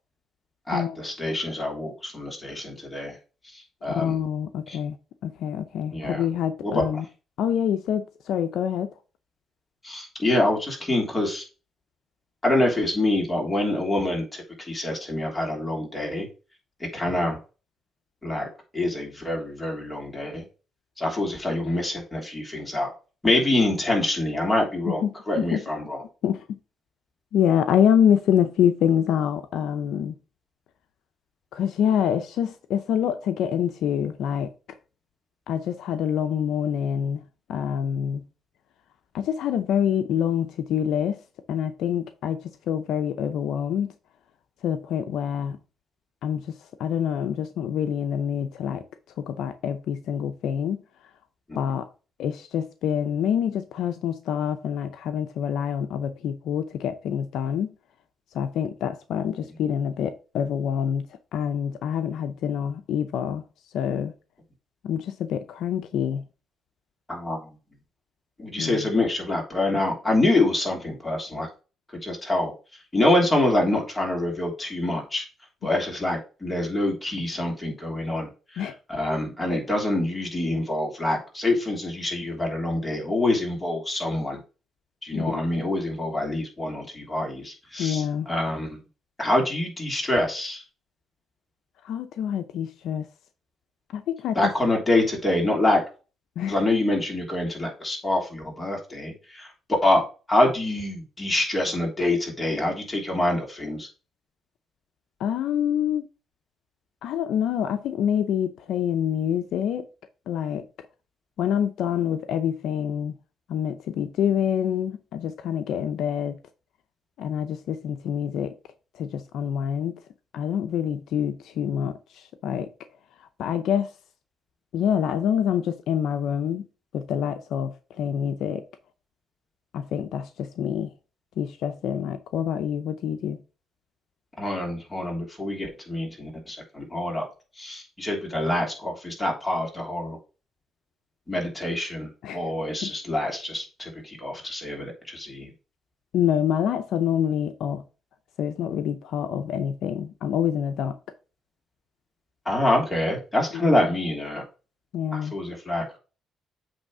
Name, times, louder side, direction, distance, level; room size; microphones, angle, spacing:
voice 1, 0.7-3.2 3.5-4.2 4.7-4.8 5.9-6.2 6.6-6.8 9.8-11.4 12.4-16.3 16.8-17.4 18.2-18.5 18.7-20.4 21.0-22.9 23.2-26.0 51.5-51.7 67.1-67.5 68.4-71.5 72.0-75.3 75.6-84.4 85.0-88.8 89.2-90.6 94.3-95.8 96.5-99.5 99.8-100.0 100.3-103.9 134.4-137.3 137.6-140.2 141.3-145.5 152.4-154.4 155.1-155.8, left 1 dB, 15° left, 3.2 m, -26 dB
voice 2, 4.0-5.0 5.2-7.0 7.4-8.9 24.9-25.6 26.2-26.4 27.3-30.2 31.5-34.5 35.5-38.3 39.1-41.2 41.5-42.4 42.7-43.9 44.6-45.6 46.2-48.8 49.2-50.8 51.5-51.9 52.2-57.7 58.3-63.4 63.7-64.1 64.8-66.2 68.6-68.8 78.6-78.7 85.1-85.4 87.8-88.3 91.8-93.1 93.9-94.4 96.4-96.5 105.2-106.0 107.0-109.9 110.3-110.7 111.4-113.1 113.5-116.4 117.2-118.5 119.0-120.0 120.3-122.7 123.4-123.9 124.7-126.7 126.9-128.6 129.7-130.9 131.4-133.4 142.2-142.5 142.8-142.9 146.1-147.8 148.4-151.0 154.9-155.3, left 9 dB, 80° left, 0.6 m, -26 dB
7.9 x 3.4 x 4.8 m
cardioid pair, 90°, 0 cm